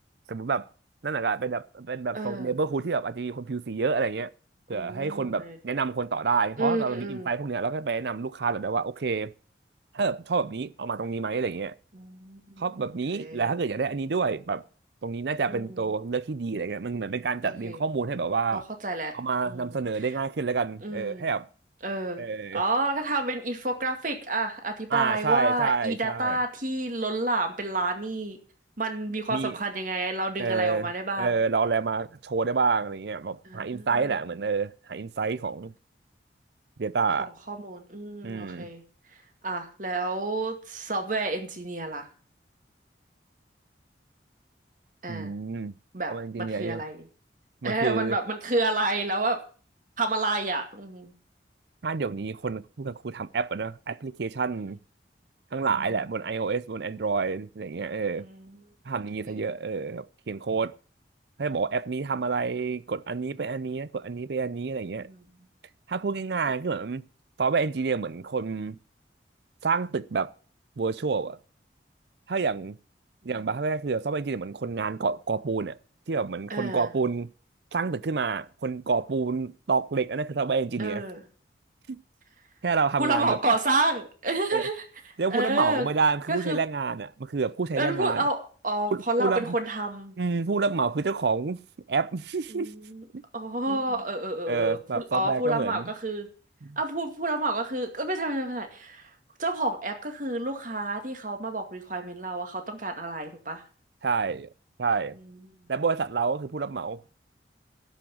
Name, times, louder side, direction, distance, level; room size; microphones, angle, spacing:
voice 1, 0.3-0.7 1.0-4.3 4.7-9.3 9.9-11.7 12.6-14.6 15.0-18.7 19.1-21.5 22.2-22.6 24.9-26.4 29.3-29.6 30.4-30.9 31.2-35.7 36.8-37.3 38.2-38.7 45.1-45.7 46.1-46.8 47.6-48.2 51.8-54.8 55.5-58.3 58.9-60.7 61.4-65.1 65.9-67.0 67.4-68.8 69.6-70.3 70.8-71.4 72.3-72.8 73.2-75.8 76.1-77.3 77.7-81.0 81.9-82.0 82.6-83.4 84.5-84.7 85.2-88.2 88.9-89.5 90.2-91.6 91.9-92.7 93.1-93.2 93.7-94.0 94.5-95.8 96.6-96.8 104.0-104.5 104.8-105.2 105.7-107.0, right 4 dB, 65° right, 0.5 m, -28 dB
voice 2, 2.1-2.5 4.7-5.6 6.6-7.3 11.9-12.7 13.1-13.5 15.5-15.9 17.4-17.8 18.5-19.1 19.4-19.8 20.8-21.3 21.8-28.4 28.8-31.3 33.4-34.1 37.5-38.8 39.4-42.1 45.0-45.3 45.9-47.0 47.6-49.4 50.0-51.1 55.7-56.0 58.2-58.6 59.3-59.4 65.0-65.2 76.5-76.9 80.8-81.2 83.0-85.9 86.3-86.6 87.8-90.2 92.5-93.0 93.3-96.3 96.8-99.1 99.4-103.6, right 2 dB, 45° right, 2.2 m, -30 dB
12.0 x 6.2 x 8.4 m
head